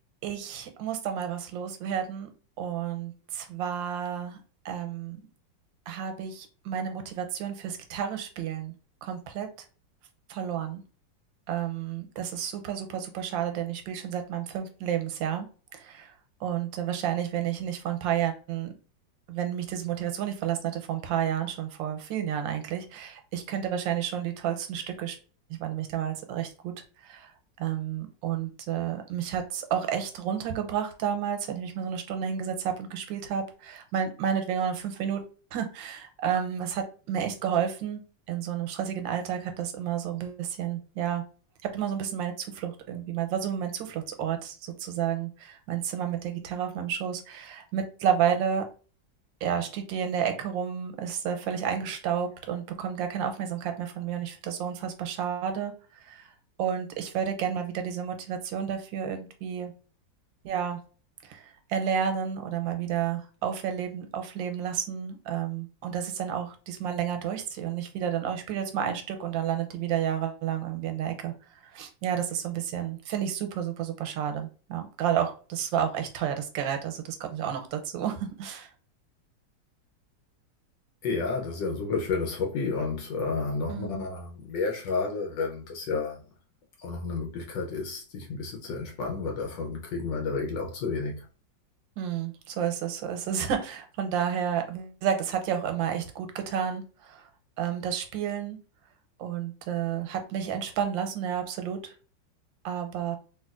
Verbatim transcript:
Ich muss da mal was loswerden. Und zwar, ähm, habe ich meine Motivation fürs Gitarrespielen komplett verloren. Ähm, das ist super, super, super schade, denn ich spiele schon seit meinem fünften Lebensjahr. Und, äh, wahrscheinlich, wenn ich nicht vor 'n paar Jahren wenn mich diese Motivation nicht verlassen hätte vor 'n paar Jahren, schon vor vielen Jahren eigentlich, ich könnte wahrscheinlich schon die tollsten Stücke sp ich war nämlich damals recht gut. Ähm, und, äh, mich hat's auch echt runtergebracht damals, wenn ich mich mal so 'ne Stunde hingesetzt habe und gespielt habe. Mein meinetwegen auch nur fünf Minuten. Ähm, das hat mir echt geholfen. In so 'nem stressigen Alltag hat das immer so 'n bisschen ja, ich habe immer so 'n bisschen meine Zuflucht irgendwie mal war so mein Zufluchtsort sozusagen, mein Zimmer mit der Gitarre auf meinem Schoß. Mittlerweile, ja, steht die in der Ecke rum, ist, äh, völlig eingestaubt und bekommt gar keine Aufmerksamkeit mehr von mir und ich finde das so unfassbar schade. Und ich würde gern mal wieder diese Motivation dafür irgendwie, ja, erlernen oder mal wieder auferleben aufleben lassen, ähm, und dass ich's dann auch diesmal länger durchziehe und nicht wieder dann: „Oh, ich spiele jetzt mal ein Stück“ und dann landet die wieder jahrelang irgendwie in der Ecke. Ja, das ist so 'n bisschen finde ich super, super, super schade. Ja, grade auch das war auch echt teuer, das Gerät, also das kommt ja auch noch dazu. Ja, das ist ja 'n super schönes Hobby und, äh, noch Mhm. mal mehr schade, wenn das ja auch noch 'ne Möglichkeit ist, dich 'n bisschen zu entspannen, weil davon kriegen wir in der Regel auch zu wenig. Mhm, so ist es, so ist es. Von daher, wie gesagt, es hat ja auch immer echt gut getan, ähm, das Spielen und, äh, hat mich entspannen lassen, ja, absolut. Aber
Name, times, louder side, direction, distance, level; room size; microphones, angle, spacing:
voice 1, 0.2-2.3 2.6-4.4 4.6-5.2 5.9-8.7 9.0-9.5 10.3-10.8 11.5-15.5 15.7-16.1 16.4-18.7 19.3-25.2 25.6-26.7 27.0-35.2 35.5-38.0 38.3-41.2 41.6-48.6 49.4-55.7 56.0-59.7 60.4-60.8 61.2-78.7 83.7-84.0 92.0-97.3 97.6-98.6 99.2-101.9 102.6-103.2, right 8 dB, 90° right, 1.3 m, -31 dB
voice 2, 81.0-86.2 86.8-91.3, left 4 dB, 80° left, 1.3 m, -31 dB
3.1 x 2.7 x 2.3 m
omnidirectional pair, 2.0 m